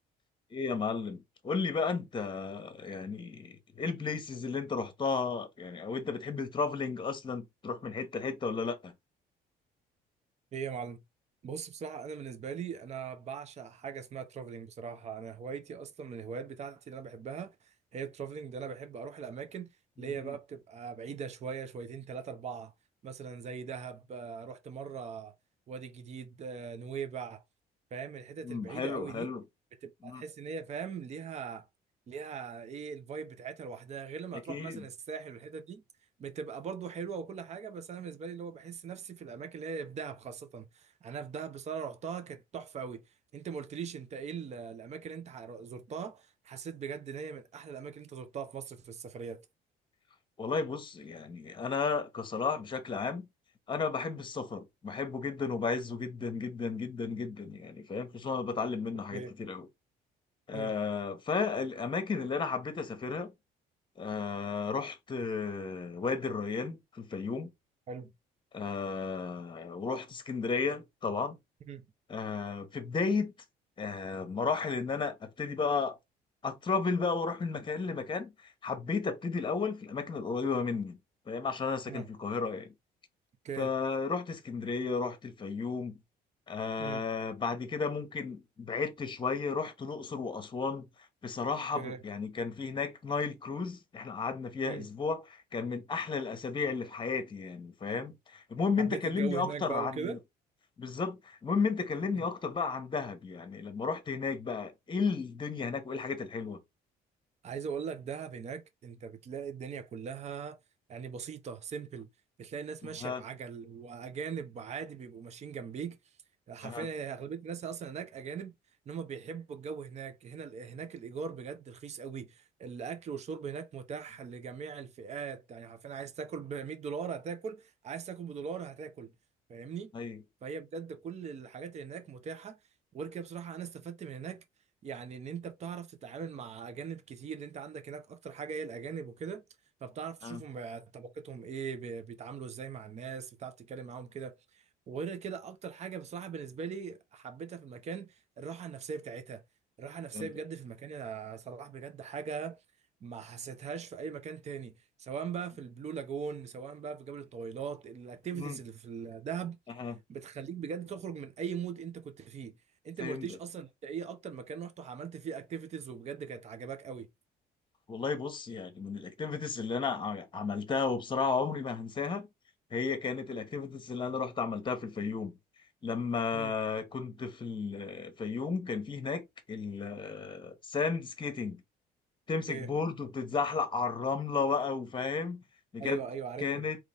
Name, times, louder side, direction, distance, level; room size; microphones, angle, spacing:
voice 1, 0.5-8.9 20.0-20.3 28.4-29.4 30.0-30.2 34.5-34.8 50.4-53.3 53.7-59.7 60.5-63.3 64.0-67.5 68.5-71.4 72.1-73.3 73.8-76.0 76.4-81.0 81.3-82.7 83.6-86.0 86.5-90.9 91.2-100.2 100.8-106.6 113.0-113.2 116.6-116.9 129.9-130.2 140.2-140.4 150.1-150.3 158.4-158.6 159.8-159.9 163.0-163.3 167.9-172.3 172.7-175.4 175.8-181.6 182.3-185.4 185.7-186.1 186.4-186.8, left 5 dB, 30° left, 1.1 m, -33 dB
voice 2, 10.5-11.0 11.4-19.7 20.0-22.7 23.0-25.3 25.7-27.4 27.9-29.3 29.8-31.7 32.1-35.8 36.2-43.0 43.3-49.4 59.1-59.3 60.5-60.7 67.9-68.1 71.7-71.8 81.9-82.1 83.4-83.7 86.8-87.1 91.7-92.0 94.6-94.9 98.8-100.2 102.1-102.2 107.4-110.6 110.9-112.1 112.4-116.0 116.5-118.5 118.9-129.1 129.5-129.9 130.4-132.6 132.9-134.4 134.8-139.4 139.8-149.4 149.8-152.6 153.0-154.7 155.0-159.6 160.1-162.5 162.8-167.1 176.3-176.5 182.5-182.7 185.8-186.7, right 6 dB, 40° right, 0.8 m, -40 dB
3.9 x 3.1 x 3.4 m
cardioid pair, 110°, 17 cm